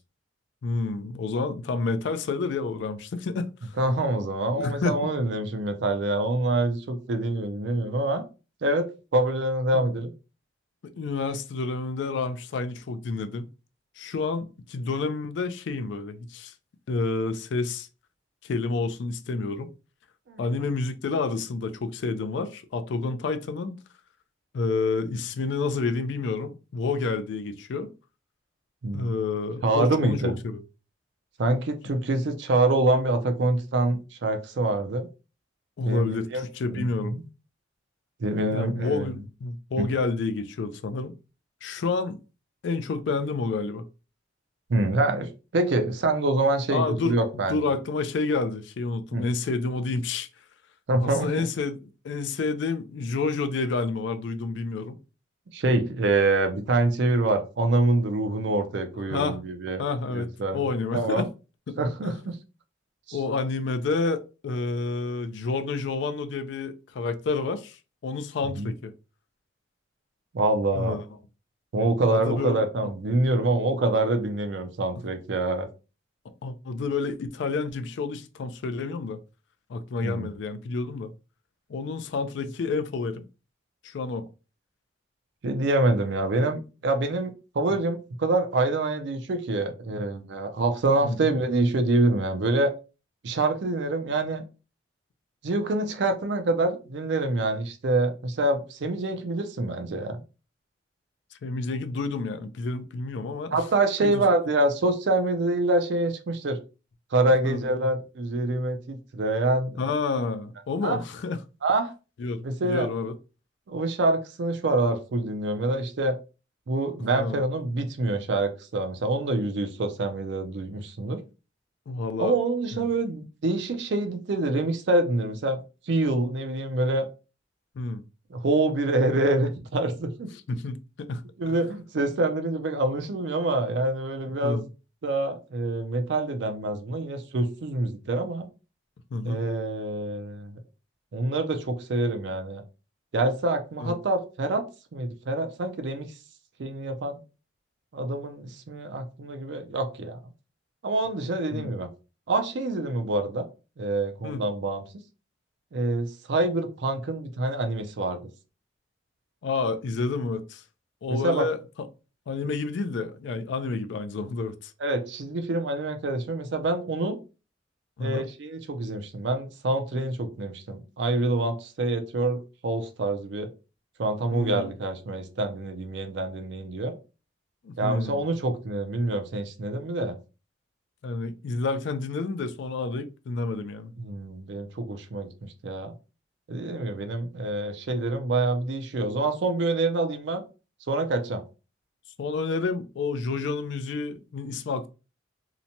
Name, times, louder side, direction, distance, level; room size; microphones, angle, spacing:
voice 1, 0.6-3.8 4.6-5.1 9.7-9.9 10.8-13.5 14.0-16.5 16.9-17.9 18.4-19.7 20.4-23.8 24.5-27.9 28.9-30.6 35.8-37.2 38.5-41.1 41.6-42.2 42.6-43.8 46.7-47.2 47.5-50.3 51.0-51.8 52.0-55.0 59.1-59.4 59.8-61.3 61.7-61.8 62.0-62.2 63.1-67.8 68.0-68.9 70.7-71.0 72.1-72.6 76.4-79.2 79.7-81.1 81.7-83.2 83.8-84.3 87.7-87.8 91.0-91.3 101.4-103.6 104.0-104.2 107.4-107.6 109.8-111.4 112.2-113.1 117.1-117.4 121.9-122.4 122.7-122.9 127.8-128.0 130.5-131.7 134.4-134.6 139.1-139.4 143.8-144.0 151.5-151.7 154.2-154.4 159.4-160.6 161.0-161.9 162.3-164.7 168.0-168.3 174.3-174.7 177.6-178.2 181.0-183.9 192.2-194.9, left 4 dB, 65° left, 0.3 m, -29 dB
voice 2, 3.8-8.2 8.6-10.1 20.3-20.4 28.8-29.1 29.6-30.4 31.4-35.1 35.9-36.4 36.7-37.2 38.2-39.2 39.8-39.9 44.7-47.7 49.1-49.2 50.9-51.3 55.5-59.8 60.1-60.6 60.9-61.2 61.8-62.3 63.1-63.2 68.6-68.7 70.3-71.0 71.7-75.7 80.0-80.3 85.4-92.7 93.2-94.4 95.4-100.2 103.5-106.6 107.1-109.8 110.8-111.0 111.6-111.9 112.4-112.9 113.7-116.2 116.7-121.2 122.2-127.1 128.3-130.3 131.4-134.7 135.0-138.5 139.2-140.5 141.1-142.6 143.1-144.6 144.9-146.1 146.6-147.2 147.9-150.2 150.8-151.9 152.3-153.5 153.8-154.8 155.7-158.2 161.1-161.5 164.8-167.2 168.0-173.5 174.0-176.9 177.8-180.2 184.0-185.3 185.6-185.9 186.5-190.4 190.9-191.4, right 2 dB, 65° right, 0.4 m, -26 dB
2.9 x 2.1 x 2.6 m
head